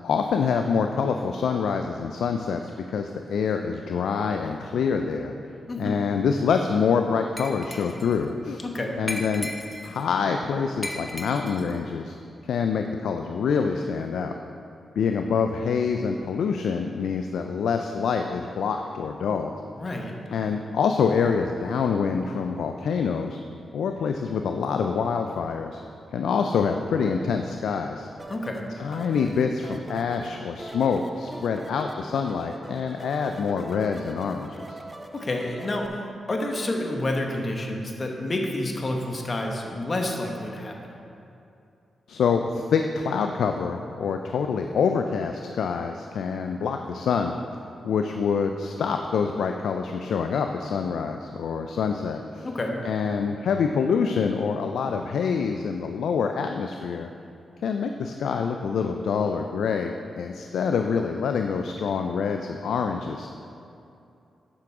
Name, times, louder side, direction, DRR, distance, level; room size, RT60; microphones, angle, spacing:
voice 1, 0.0-5.3 5.8-8.6 9.0-9.5 9.8-12.2 12.4-14.3 15.0-19.5 20.3-23.4 23.7-25.8 26.1-28.1 28.8-34.8 42.1-47.3 47.8-52.5 52.8-57.1 57.6-63.3, left 6 dB, 80° left, 5 dB, 0.3 m, -26 dB
voice 2, 5.7-6.0 8.6-9.0 19.7-20.3 28.3-28.7 35.1-36.0 36.3-41.0 52.4-52.8, left 1 dB, 45° left, 2 dB, 1.2 m, -29 dB
Glass, 7.4-8.2 9.1-10.0 10.8-11.7, left 1 dB, 15° left, 1.0 m, -36 dB
sound 1, 28.2-35.9, right 2 dB, 25° right, 0.6 m, -42 dB
9.7 x 6.7 x 3.6 m, 2.6 s
supercardioid pair, 45°, 0 cm